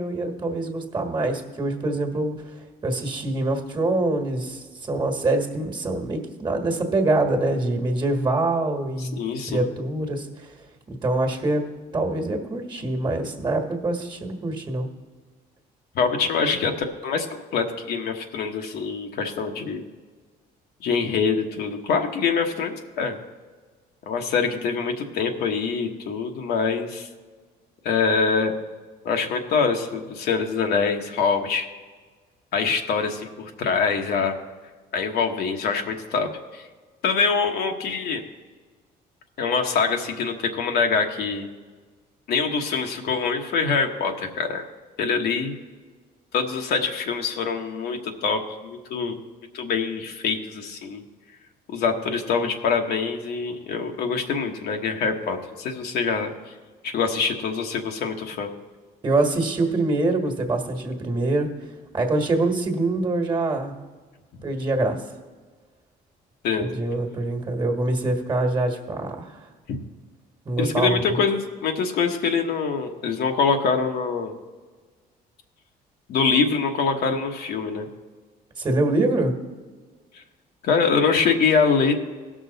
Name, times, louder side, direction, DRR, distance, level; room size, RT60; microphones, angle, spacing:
voice 1, 0.0-2.4 2.8-9.2 9.5-10.5 10.9-11.7 11.9-14.9 59.0-63.7 64.4-65.0 66.6-69.4 70.4-71.2 78.6-79.4, right 2 dB, 25° right, 4 dB, 1.5 m, -25 dB
voice 2, 9.0-9.7 15.9-16.7 17.0-17.3 17.5-19.8 20.8-23.2 24.1-27.1 27.8-28.5 29.0-31.7 32.5-34.3 34.9-36.7 37.0-38.2 39.4-41.5 42.3-44.6 45.0-45.5 46.3-49.2 49.5-51.0 51.7-56.3 56.8-58.5 66.4-66.7 69.7-69.8 70.6-74.3 76.1-77.9 80.1-80.2 80.6-82.0, left 5 dB, 70° left, 3 dB, 1.2 m, -24 dB
17.0 x 6.2 x 4.0 m, 1.4 s
cardioid pair, 110°, 17 cm